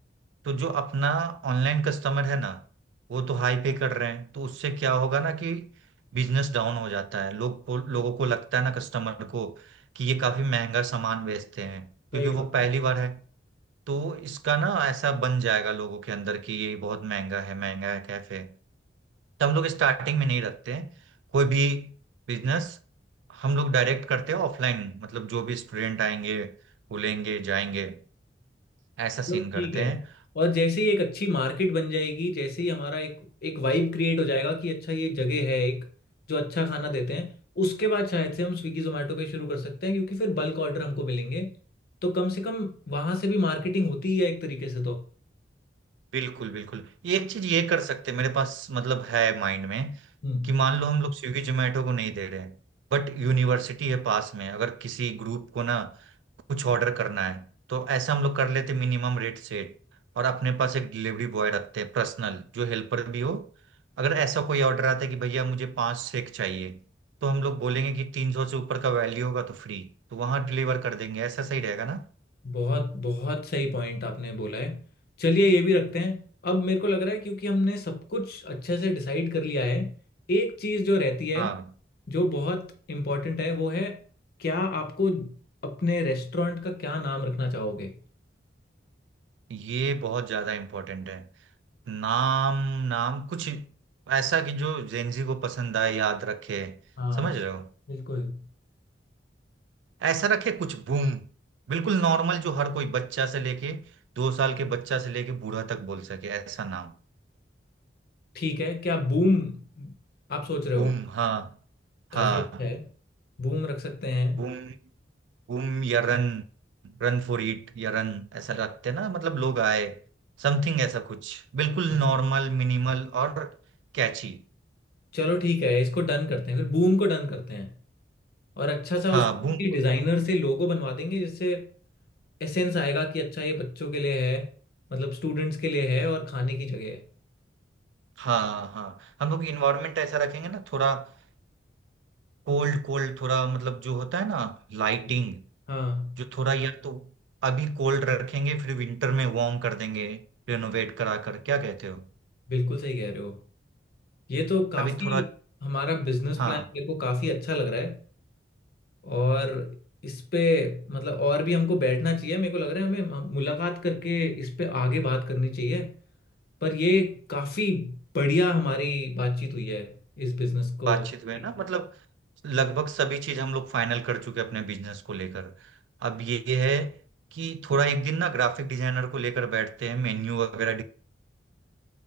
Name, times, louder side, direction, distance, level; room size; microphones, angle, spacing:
voice 1, 0.4-2.6 3.1-5.7 6.1-11.9 12.1-13.2 13.9-18.5 19.4-20.9 21.3-21.9 22.3-22.8 23.3-26.5 26.9-28.0 29.0-30.0 46.1-50.0 50.4-52.6 52.9-56.0 56.5-59.7 60.2-63.5 64.0-66.8 67.2-72.0 81.4-81.6 89.5-91.3 91.9-93.7 94.1-96.8 97.1-97.7 100.0-101.3 101.7-103.9 104.2-106.9 110.7-111.5 112.1-112.6 114.4-114.8 115.5-116.4 116.8-120.0 120.4-123.5 123.9-124.4 129.1-129.8 138.2-141.1 142.5-145.4 146.2-147.1 147.4-152.1 154.8-155.3 156.4-156.6 170.9-171.9 172.4-175.5 176.0-177.0 177.3-180.8, right 6 dB, 85° right, 0.3 m, -28 dB
voice 2, 29.3-30.0 30.4-35.9 36.3-41.5 42.0-45.0 50.2-50.5 72.4-74.8 75.2-79.9 80.3-81.5 82.1-84.0 84.4-85.3 85.6-88.0 97.0-97.4 97.9-98.4 108.3-109.9 110.3-110.9 112.1-112.8 113.4-114.5 125.1-127.7 128.6-129.3 129.6-131.7 132.4-134.5 134.9-137.0 145.7-146.2 152.5-153.4 154.3-155.2 155.6-158.0 159.0-159.8 160.0-165.9 166.6-171.0, left 2 dB, 55° left, 0.6 m, -27 dB
3.8 x 2.5 x 3.6 m
head